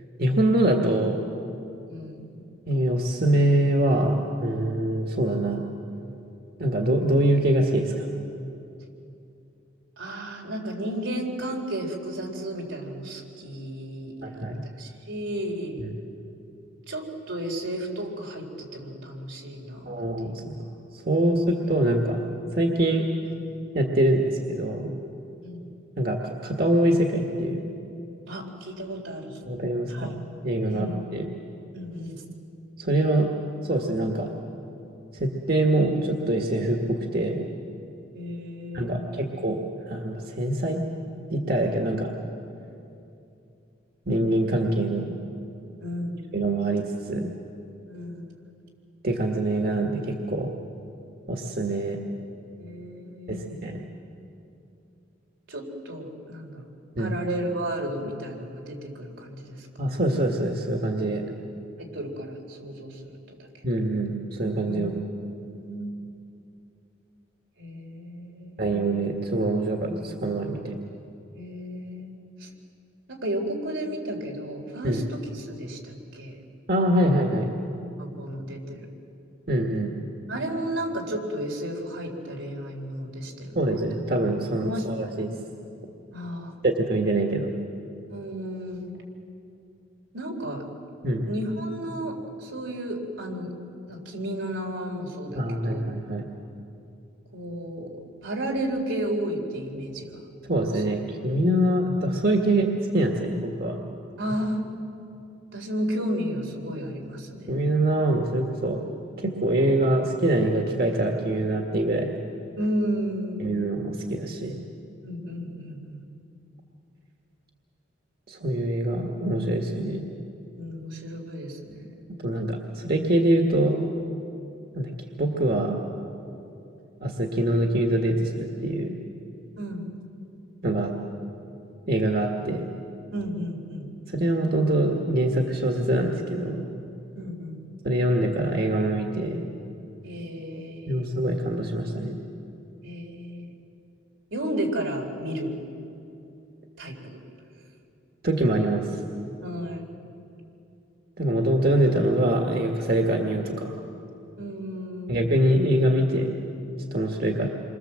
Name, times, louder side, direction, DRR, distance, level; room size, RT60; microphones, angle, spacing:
voice 1, 0.2-1.2 2.7-5.6 6.6-8.1 14.2-14.6 19.8-20.5 20.9-22.2 22.5-23.1 23.7-24.9 26.0-27.6 29.5-31.3 32.8-33.3 33.6-34.3 35.1-37.5 38.7-40.8 41.3-42.1 44.0-45.1 46.3-47.3 49.0-50.5 51.3-52.0 53.3-53.8 56.9-57.2 59.8-61.2 63.6-65.0 68.6-70.8 74.8-75.0 76.7-77.5 79.5-79.9 83.5-85.3 86.6-87.5 91.0-91.2 95.3-96.3 100.5-103.8 107.5-108.8 109.2-112.1 113.4-114.6 118.3-120.0 122.1-123.8 124.7-124.9 125.2-125.8 127.0-129.0 130.6-130.9 131.9-132.7 134.1-136.6 137.8-139.5 140.9-142.2 148.2-148.9 151.2-153.7 155.1-156.3 156.9-157.5, right 1 dB, 50° right, 1 dB, 1.8 m, -24 dB
voice 2, 1.9-2.4 10.0-14.1 14.6-15.8 16.9-20.3 21.1-21.5 25.4-25.6 28.3-29.5 29.9-30.1 30.7-31.0 31.7-32.2 38.1-39.3 45.8-46.2 47.9-48.4 52.6-53.8 55.5-56.6 57.0-59.7 61.8-63.4 64.6-64.9 65.4-65.9 67.6-68.6 71.3-72.1 72.4-72.5 73.1-76.4 78.0-78.8 80.3-83.7 84.6-84.9 86.1-86.5 88.1-88.9 90.1-90.7 91.3-93.5 93.9-95.8 97.3-97.9 98.2-100.2 100.7-100.9 104.2-104.6 105.5-107.5 112.6-113.5 115.0-116.1 120.5-121.8 129.6-129.9 133.1-133.9 137.2-137.7 140.0-141.1 142.8-143.5 144.3-145.6 146.8-147.2 149.4-149.9 154.4-155.3, equal, 90° right, 0 dB, 4.1 m, -33 dB
28.0 x 24.0 x 7.7 m, 2.7 s
head